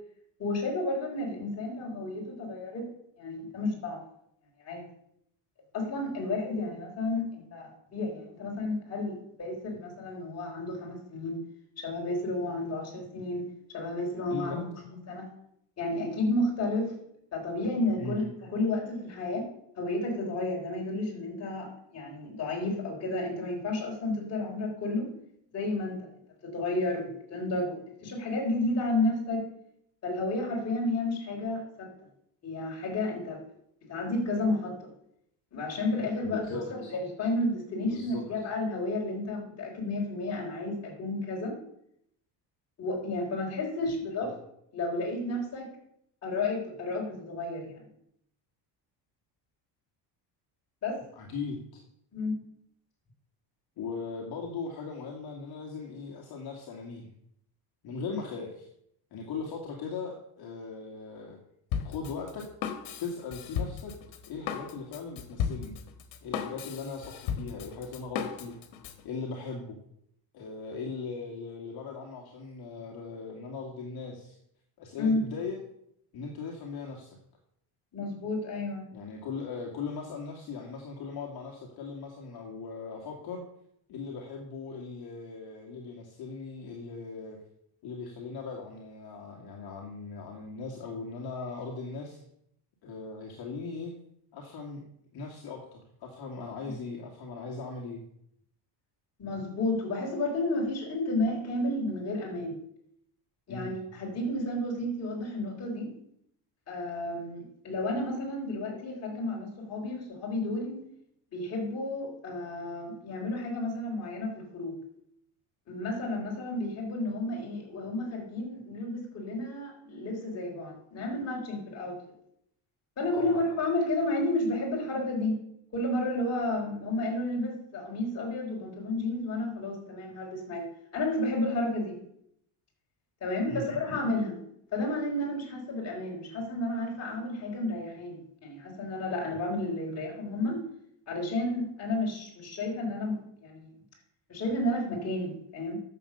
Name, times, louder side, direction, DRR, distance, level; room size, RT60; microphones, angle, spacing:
voice 1, 0.4-2.9 3.2-4.0 4.6-4.8 5.7-11.4 11.8-13.5 13.7-14.6 15.1-15.3 15.8-16.9 17.3-18.2 18.5-19.4 19.8-25.1 25.5-26.0 26.4-29.4 30.0-31.9 32.4-33.4 33.9-34.9 35.5-41.6 42.8-44.4 44.7-45.7 46.2-47.8 50.8-51.0 52.1-52.4 75.0-75.2 77.9-78.9 99.2-102.6 103.5-105.9 106.7-110.8 111.3-114.8 115.7-122.0 123.0-125.4 125.7-130.7 130.9-132.0 133.2-134.4 134.7-140.6 141.1-143.7 144.3-145.8, left 2 dB, 35° left, -2 dB, 3.9 m, -31 dB
voice 2, 14.3-14.6 18.0-18.2 36.2-36.9 37.8-38.2 43.9-44.0 51.2-51.8 53.8-57.1 57.8-58.7 59.1-61.4 61.8-62.4 63.0-63.9 64.3-65.7 66.2-68.6 69.0-69.8 70.3-74.4 74.8-75.6 76.1-77.2 78.9-83.4 83.9-87.4 87.8-92.2 92.8-93.9 94.3-94.8 95.1-98.0 103.5-103.8 123.1-123.3 133.5-133.7, left 4 dB, 55° left, -1 dB, 2.1 m, -39 dB
Drum kit, 61.7-69.0, left 7 dB, 80° left, 1.7 m, -35 dB
10.5 x 7.1 x 6.7 m, 0.73 s
cardioid pair, 155°, 46 cm